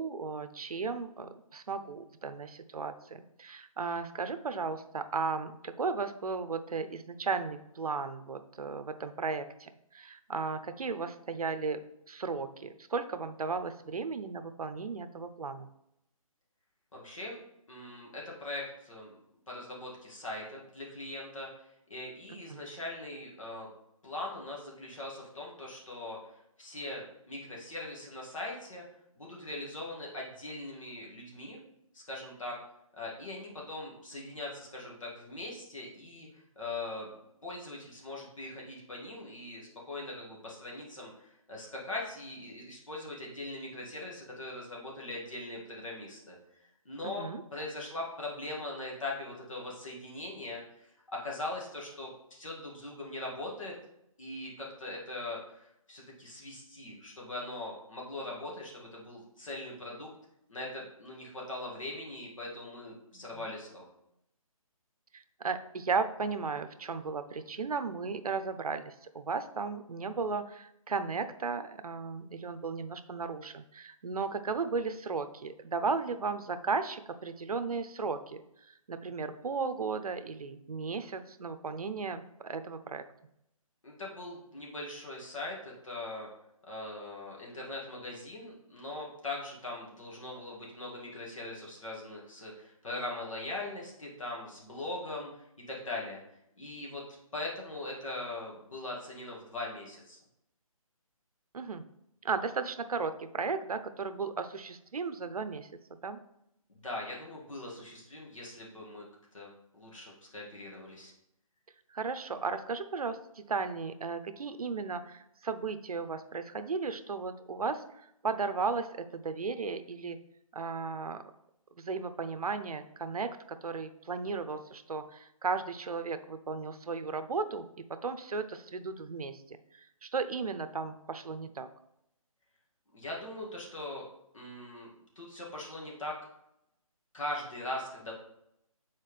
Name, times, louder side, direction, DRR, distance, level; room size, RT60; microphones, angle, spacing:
voice 1, 0.0-11.8 12.1-15.7 22.3-22.6 47.0-47.6 63.1-63.5 65.1-78.4 78.9-83.0 101.5-101.8 102.2-105.7 106.0-106.2 111.9-120.2 120.5-121.2 121.8-131.7, right 4 dB, 80° right, 10 dB, 0.6 m, -35 dB
voice 2, 16.9-17.4 17.7-19.2 19.5-23.7 24.0-26.2 26.6-28.8 29.2-31.6 31.9-32.6 33.0-46.4 46.9-47.3 47.5-53.7 54.2-60.1 60.5-63.8 83.8-86.3 86.7-96.2 96.6-97.0 97.3-100.2 106.7-109.1 109.3-111.1 132.9-134.1 134.3-136.2 137.1-138.1, left 2 dB, 60° left, -3 dB, 2.1 m, -41 dB
7.4 x 4.2 x 3.3 m, 0.79 s
hypercardioid pair, 175°, 19 cm